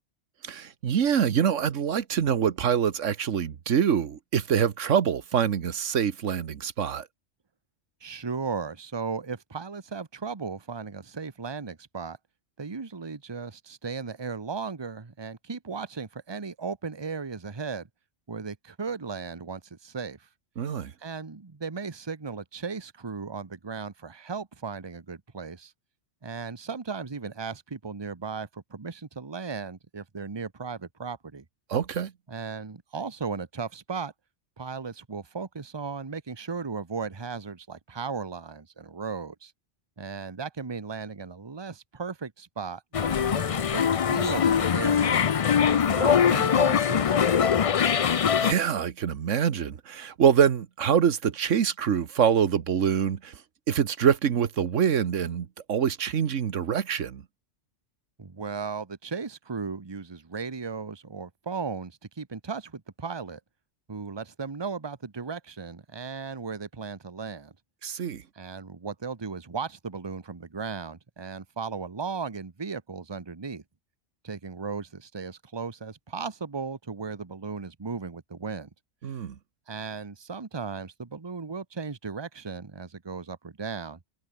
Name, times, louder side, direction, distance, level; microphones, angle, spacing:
voice 1, 0.4-7.1 20.6-20.9 31.7-32.1 48.4-53.3 53.7-57.2 67.8-68.2 79.0-79.3, right 8 dB, 90° right, 1.5 m, -25 dB
voice 2, 8.0-12.2 12.6-17.9 18.3-20.3 21.0-25.7 26.2-31.4 32.3-34.1 34.6-39.5 40.0-45.2 45.6-47.5 58.2-63.4 63.9-67.5 68.3-73.6 74.2-78.7 79.0-79.1 79.7-84.0, right 5 dB, 25° right, 1.1 m, -36 dB
sound 1, 42.9-48.5, left 7 dB, 50° left, 0.4 m, -22 dB
omnidirectional pair, 1.2 m